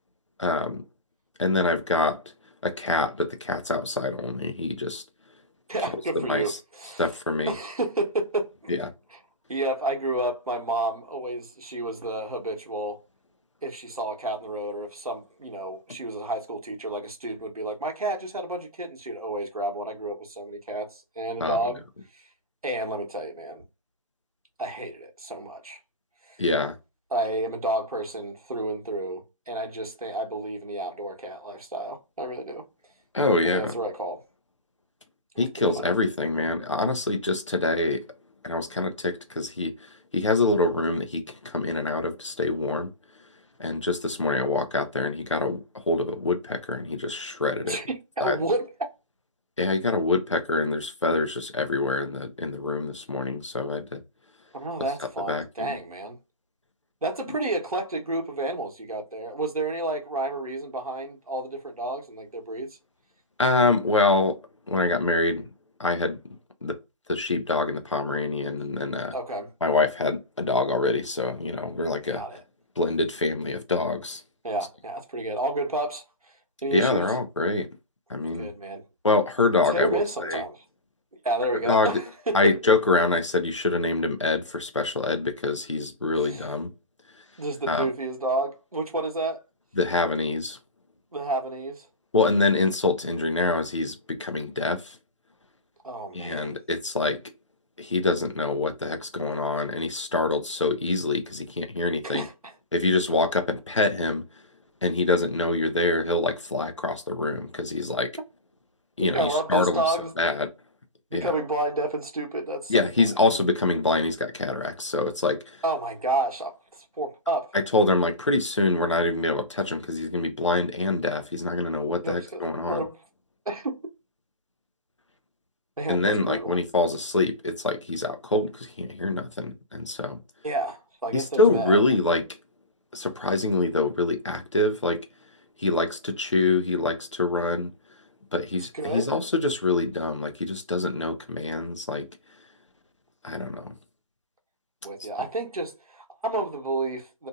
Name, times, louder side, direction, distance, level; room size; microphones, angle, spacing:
voice 1, 0.4-0.8 1.4-2.2 2.6-5.0 6.1-6.6 7.0-7.5 8.7-8.9 21.4-21.6 26.4-26.7 33.1-33.7 35.4-38.0 38.4-39.7 40.1-42.9 43.6-47.8 48.2-48.4 49.6-54.0 55.3-55.8 63.4-64.4 64.7-65.4 65.8-66.2 66.6-66.7 67.1-69.1 69.6-72.2 72.8-74.2 76.7-77.7 78.1-78.5 79.0-80.4 81.6-81.9 82.3-86.7 87.7-87.9 89.8-90.6 92.1-95.0 96.1-97.2 97.8-102.2 102.7-104.2 104.8-108.1 109.0-110.5 111.1-111.3 112.7-115.6 117.5-122.8 125.9-130.2 131.1-132.2 132.9-135.0 135.6-137.7 138.3-142.0 143.2-143.7, left 3 dB, 55° left, 0.6 m, -25 dB
voice 2, 5.7-7.1 7.5-8.7 9.5-13.0 13.6-21.8 22.1-22.2 22.6-23.6 24.6-25.8 26.3-26.4 27.1-32.6 33.4-34.2 35.3-35.5 35.7-35.8 47.6-48.7 54.5-56.2 57.0-62.8 69.1-69.5 72.1-72.4 74.4-76.0 76.6-77.1 78.4-78.8 79.6-80.6 81.2-82.6 86.1-86.5 87.4-89.4 91.1-91.9 95.8-96.6 102.0-102.5 109.0-110.1 111.1-113.1 115.6-116.5 117.0-117.5 122.0-123.0 123.5-123.8 125.8-126.6 130.4-131.8 138.7-139.1 144.8-147.3, right 2 dB, 80° right, 0.9 m, -30 dB
2.6 x 2.6 x 2.4 m
figure-of-eight pair, 175°, 18 cm